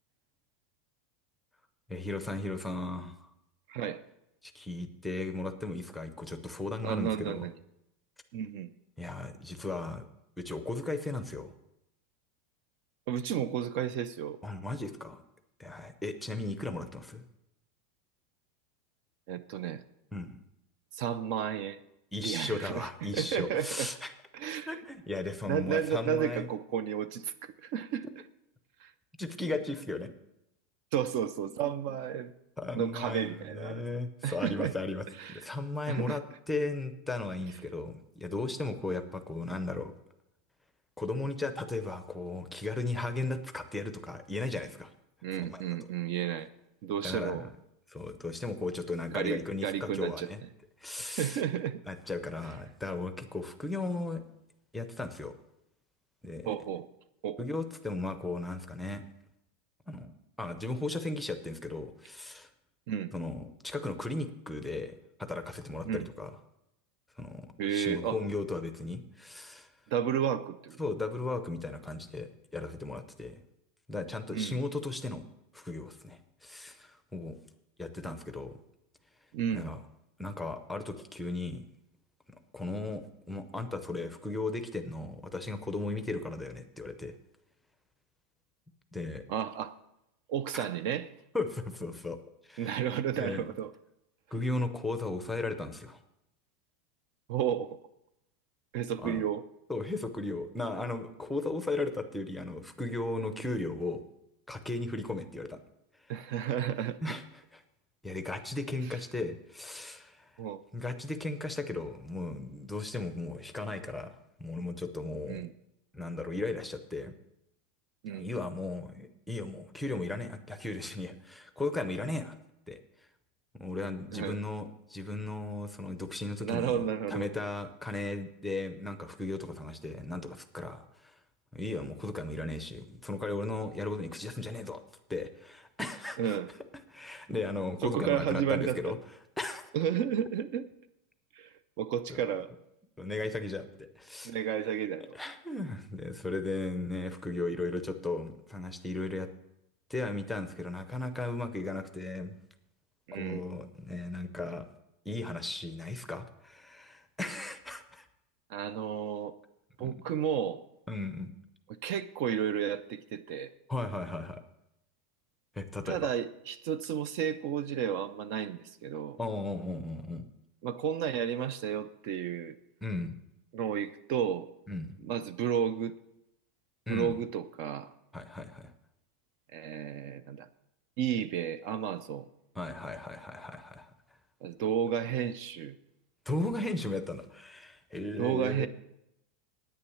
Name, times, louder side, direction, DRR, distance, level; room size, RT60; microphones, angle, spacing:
voice 1, 1.9-3.3 4.4-7.5 9.0-10.1 10.4-11.5 14.4-15.2 15.6-17.2 20.1-20.4 22.1-24.1 24.7-26.5 29.2-30.1 31.6-31.7 32.6-39.9 41.0-44.9 45.4-45.6 47.0-47.5 47.9-50.4 50.8-51.4 51.9-54.2 54.7-55.3 56.2-56.5 57.4-59.0 59.9-60.1 60.4-62.5 63.1-66.4 67.2-69.7 70.8-73.4 73.9-75.2 75.5-77.4 77.8-78.6 79.5-79.8 80.2-81.6 82.5-87.1 88.9-89.2 90.5-90.7 91.3-92.2 92.4-92.8 93.1-93.5 94.3-96.0 99.0-99.2 99.7-104.0 104.5-105.6 106.0-106.1 107.0-107.6 108.0-110.4 110.7-115.5 115.9-117.1 118.1-122.4 122.7-122.8 123.6-126.8 127.1-131.2 131.5-134.8 135.1-136.4 136.9-139.0 139.4-139.7 142.1-142.2 143.0-143.7 144.0-144.3 145.1-149.3 149.9-152.4 153.1-154.7 155.0-158.1 159.8-160.0 160.9-161.3 163.7-164.4 165.5-166.1 169.2-170.2 172.8-173.1 174.7-175.0 176.9-177.1 178.1-178.7 182.5-183.9 186.3-188.7, left 2 dB, 5° left, 8 dB, 0.6 m, -36 dB
voice 2, 3.7-4.0 6.8-7.5 8.3-8.7 13.1-14.4 19.3-19.8 20.9-21.8 22.2-22.9 23.2-23.9 24.3-24.8 25.5-28.1 28.8-28.9 30.9-32.3 32.7-33.8 34.2-34.7 35.2-35.3 35.9-36.2 45.2-46.5 46.8-47.5 49.1-50.3 51.0-51.8 56.5-56.9 57.2-57.4 62.9-63.1 65.9-66.1 67.6-68.2 69.9-70.8 74.3-74.6 79.3-79.7 89.3-89.8 90.3-91.1 92.6-93.7 97.3-97.8 98.7-99.4 106.1-107.0 110.4-110.6 115.3-115.5 118.0-118.3 124.1-124.4 126.4-127.3 136.2-136.5 137.8-138.8 139.7-140.7 141.3-141.5 141.8-142.5 144.2-145.2 153.1-153.4 158.5-159.4 159.8-160.6 161.8-163.5 165.9-169.2 170.6-172.6 173.5-174.5 175.0-176.0 176.9-177.9 179.5-180.5 181.0-182.3 184.4-185.8 188.2-188.7, right 9 dB, 45° right, 15 dB, 0.5 m, -32 dB
10.0 x 9.2 x 7.0 m, 0.85 s
supercardioid pair, 180°, 0 cm